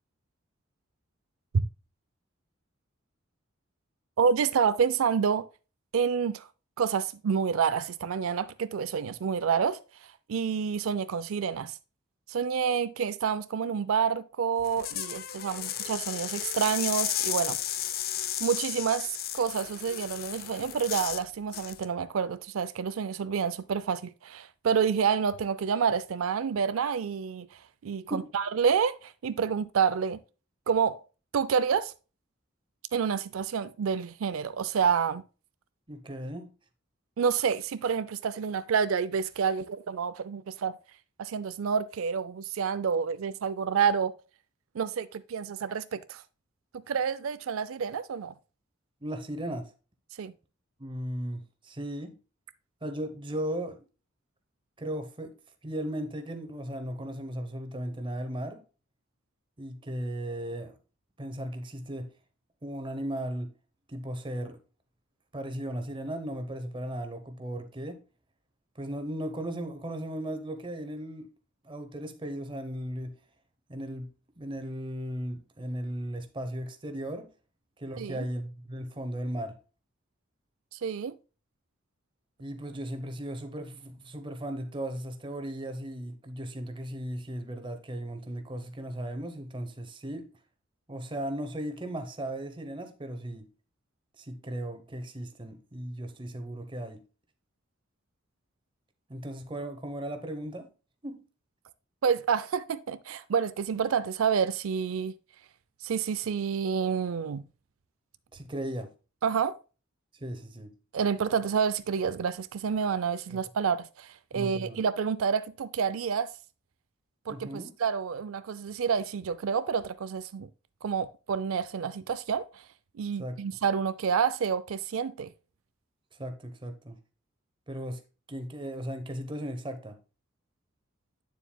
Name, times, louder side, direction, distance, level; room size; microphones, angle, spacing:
voice 1, 4.2-5.5 5.9-6.5 6.8-9.8 10.3-11.8 12.3-17.6 18.4-27.5 27.8-30.2 30.7-31.0 31.3-31.9 32.9-35.2 37.2-40.8 41.2-44.1 44.7-46.2 46.9-48.3 50.2-50.3 78.0-78.2 80.7-81.1 102.0-105.2 105.8-107.4 109.2-109.6 110.9-116.3 117.3-120.5 120.8-122.6 123.0-125.3, right 6 dB, 90° right, 0.4 m, -28 dB
sound 1, 14.6-21.2 21.5-21.8, left 11 dB, 50° left, 0.5 m, -34 dB
voice 2, 35.9-36.5 49.0-49.7 50.8-52.2 52.8-53.8 54.8-55.4 55.6-58.6 59.6-60.8 61.2-62.1 62.6-63.5 63.9-64.6 65.3-68.0 68.7-71.3 71.6-73.1 73.7-74.1 74.4-77.3 77.8-79.6 82.4-90.3 90.9-93.5 94.2-97.0 99.1-100.7 101.0-101.2 108.3-108.9 110.1-110.7 113.3-113.4 114.3-114.8 117.3-117.7 123.2-123.4 126.1-127.0 127.7-128.0 128.3-130.0, right 1 dB, 25° right, 0.8 m, -36 dB
9.1 x 7.1 x 2.2 m
head